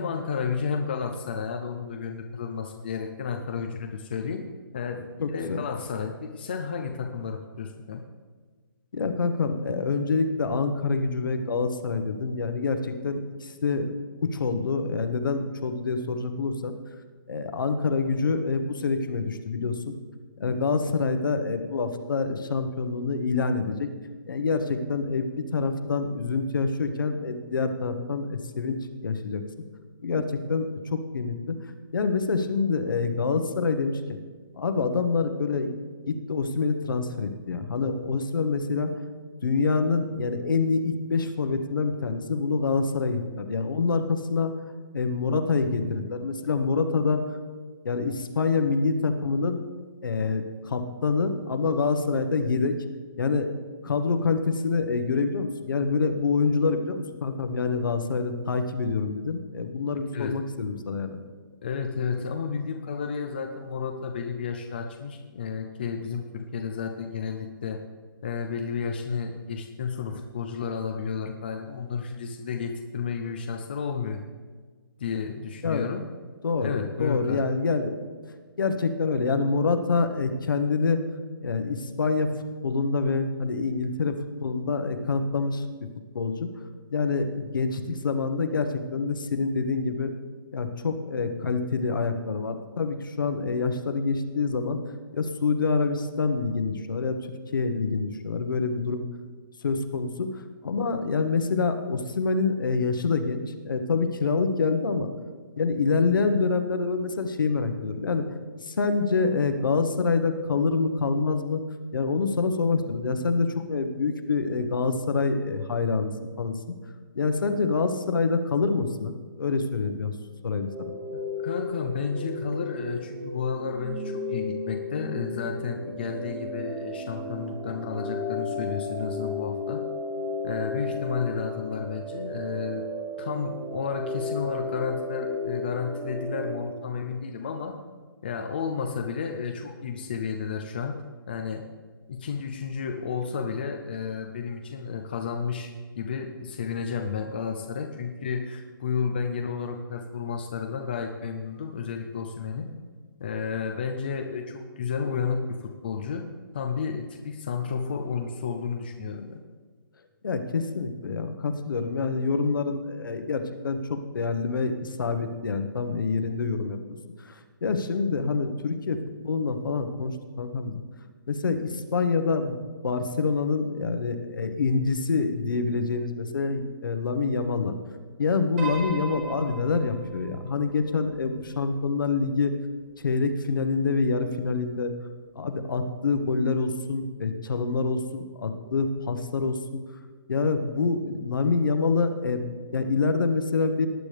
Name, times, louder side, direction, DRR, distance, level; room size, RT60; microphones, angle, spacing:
voice 1, 0.0-4.4 4.7-8.0 59.9-60.3 61.6-67.8 68.2-74.2 75.0-76.0 76.6-77.5 121.4-129.8 130.4-132.8 133.2-137.8 138.2-141.0 141.3-141.6 142.1-152.7 153.2-156.3 156.5-159.4, left 6 dB, 25° left, 3 dB, 0.5 m, -32 dB
voice 2, 5.2-5.6 8.9-13.9 14.2-16.8 17.3-19.9 20.4-23.9 24.3-28.8 29.0-29.4 30.0-31.6 31.9-34.2 34.6-35.7 36.1-38.9 39.4-44.5 44.9-47.2 47.8-49.6 50.0-52.8 53.2-53.5 53.8-61.2 75.6-75.9 76.4-78.0 78.6-81.0 81.4-82.3 82.6-85.6 86.1-86.5 86.9-90.1 90.5-94.8 95.1-99.0 99.6-105.1 105.6-108.2 108.6-111.6 111.9-116.1 116.4-116.6 117.1-120.1 120.4-120.9 160.2-170.7 171.3-172.6 172.8-177.7 178.2-182.5 183.0-184.9 185.3-189.6 190.3-193.9, left 4 dB, 60° left, 8 dB, 1.2 m, -26 dB
sound 1, 120.7-136.6, left 2 dB, 60° right, 3.8 m, -34 dB
Piano, 178.6-183.0, right 4 dB, 20° right, 2.3 m, -40 dB
18.5 x 9.4 x 3.4 m, 1.5 s
hypercardioid pair, 180°, 12 cm